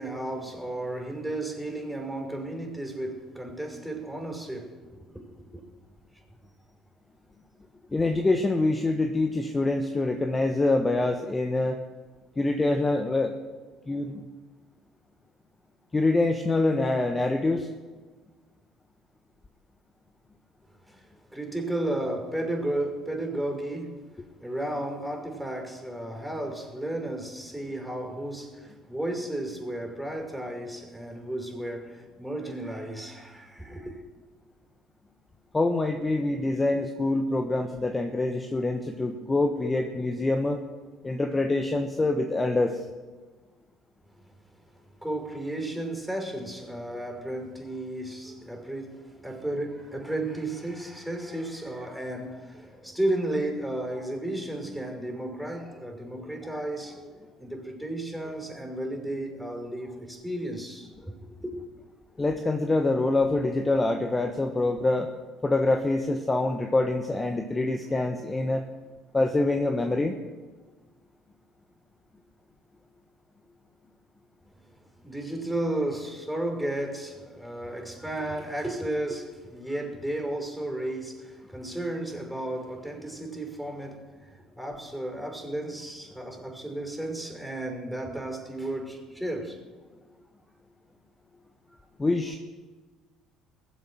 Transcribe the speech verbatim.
helps or hinders healing among communities with contested ownership. In education, we should teach students to recognize uh, bias in uh, curational, uh, cu- curational na- narratives. Critical uh, pedago- pedagogy around artifacts uh, helps learners see how whose voices were prioritized and whose were marginalized. How might we, we design school programs that encourage students to co-create museum uh, interpretations uh, with elders? Co-creation sessions, uh, apprentice, appre- appre- apprenticeships, uh, and student-led uh, exhibitions can democrat- uh, democratize interpretations and validate uh, lived experience. Let's consider the role of digital artifacts, uh, progra- photographies, sound recordings, and three D scans in uh, preserving memory. Digital surrogates uh, expand access, yet they also raise concerns about authenticity, format obs- obsolescence, obsolescence and data stewardships. We, sh-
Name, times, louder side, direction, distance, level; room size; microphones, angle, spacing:
voice 1, 0.0-4.8 5.1-5.6 8.0-8.2 20.8-24.0 24.4-34.0 44.2-44.3 45.0-61.6 75.0-89.6, right 1 dB, 5° right, 5.8 m, -33 dB
voice 2, 7.9-11.8 12.4-13.3 13.9-14.2 15.9-17.7 35.5-40.6 41.0-42.9 62.2-65.1 65.4-68.6 69.1-70.1 92.0-92.4, left 2 dB, 20° left, 1.3 m, -25 dB
22.0 x 8.0 x 6.4 m
hypercardioid pair, 60°, 0 cm